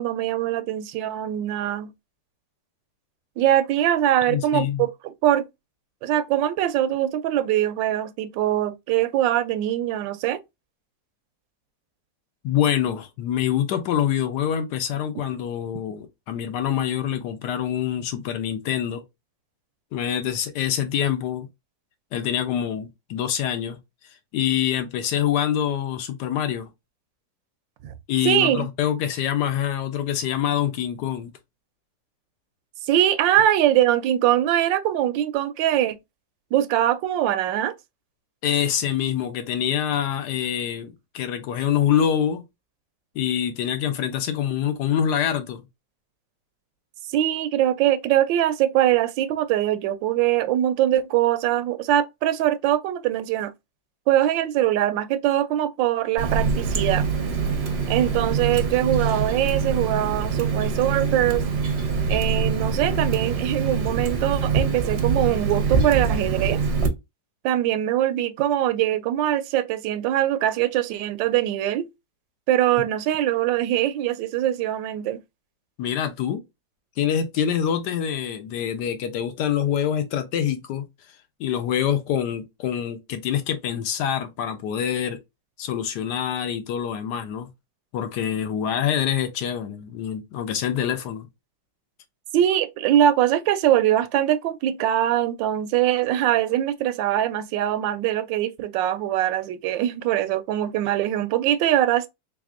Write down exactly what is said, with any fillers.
no me llamó la atención, nada. Y a ti, o sea, a ver cómo, Sí. po- por, o sea, cómo empezó tu gusto por los videojuegos, tipo, ¿qué jugabas de niño? No sé. Bueno, mi gusto por los videojuegos empezaron cuando a mi hermano mayor le compraron un Super Nintendo. Desde ese tiempo, él tenía como doce años y empecé jugando Super Mario y otro Sí, juego que se llama, ajá, otro que se llama Donkey Kong. sí, ah, y el de Donkey Kong no era como un King Kong que buscaba como bananas. Ese mismo que tenía eh, que recoger unos globos y tenía que enfrentarse como uno, con unos lagartos. Sí, creo que, creo que ya sé cuál era. Así como te digo, yo jugué un montón de cosas, o sea, pero sobre todo como te menciono, juegos en el celular, más que todo como por la practicidad. Entonces yo he jugado ese, he jugado Subway Surfers, eh, no sé, también en un momento empecé como un gusto por el ajedrez. También me volví como, llegué como al setecientos algo, casi ochocientos de nivel, pero no sé, luego lo dejé y así sucesivamente. Mira, tú tienes, tienes dotes de, de, de que te gustan los juegos estratégicos y los juegos con, con que tienes que pensar para poder solucionar y todo lo demás, ¿no? Porque jugar ajedrez es chévere, y- aunque sea en teléfono. Sí, la cosa es que se volvió bastante complicada, entonces a veces me estresaba demasiado más de lo que disfrutaba jugar, así que por eso como que me alejé un poquito y ahora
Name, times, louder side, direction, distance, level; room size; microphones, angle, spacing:
voice 1, 0.0-1.9 3.4-4.9 5.2-5.5 6.0-10.4 27.8-27.9 28.2-28.7 32.9-36.0 36.5-37.7 47.1-53.5 54.1-57.1 57.9-61.4 62.1-66.6 67.4-71.9 72.5-75.2 92.3-102.1, right 12 dB, 90° right, 1.3 m, -22 dB
voice 2, 4.3-4.8 12.4-19.0 19.9-21.5 22.1-23.8 24.3-26.7 28.1-31.3 38.4-42.4 43.1-45.6 75.8-76.4 77.0-80.9 81.4-85.2 85.6-87.5 87.9-91.3, left 9 dB, 75° left, 1.2 m, -25 dB
Water tap faucet, 56.2-66.9, right 5 dB, 60° right, 0.7 m, -24 dB
3.4 x 3.4 x 2.4 m
omnidirectional pair, 1.9 m